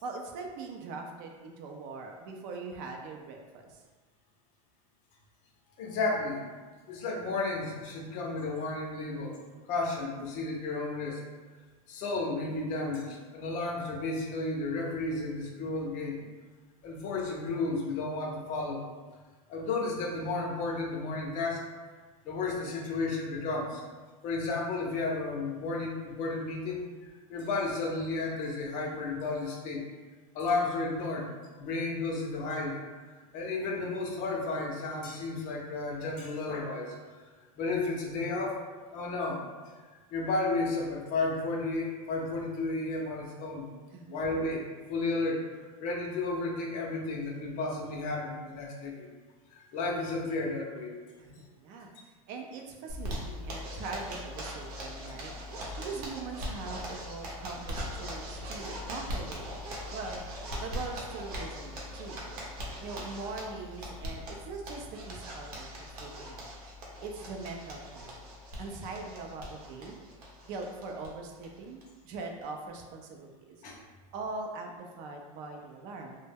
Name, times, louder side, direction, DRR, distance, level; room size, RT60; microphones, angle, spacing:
voice 1, 0.0-3.8 43.9-44.2 51.2-55.3 55.8-59.6 59.9-60.2 60.6-62.2 62.8-65.7 66.0-66.5 67.0-68.2 68.6-70.0 70.4-73.6 74.1-76.2, right 3 dB, 50° right, 2 dB, 0.4 m, -41 dB
voice 2, 5.8-6.4 6.9-9.4 9.7-11.2 11.9-16.2 16.8-18.8 19.5-21.6 22.3-23.8 24.2-26.9 27.3-29.8 30.3-31.3 31.6-32.8 33.0-36.9 37.6-38.6 38.9-39.4 40.1-43.7 44.1-45.5 45.8-49.1 49.5-50.9 73.6-73.8, left 3 dB, 40° left, 0 dB, 0.5 m, -32 dB
Zipper (clothing), 52.9-71.1 71.4-71.5 71.8-71.9 72.2-72.7, equal, 90° right, 0.8 m, -40 dB
2.1 x 2.0 x 3.3 m, 1.4 s
supercardioid pair, 130°, 19 cm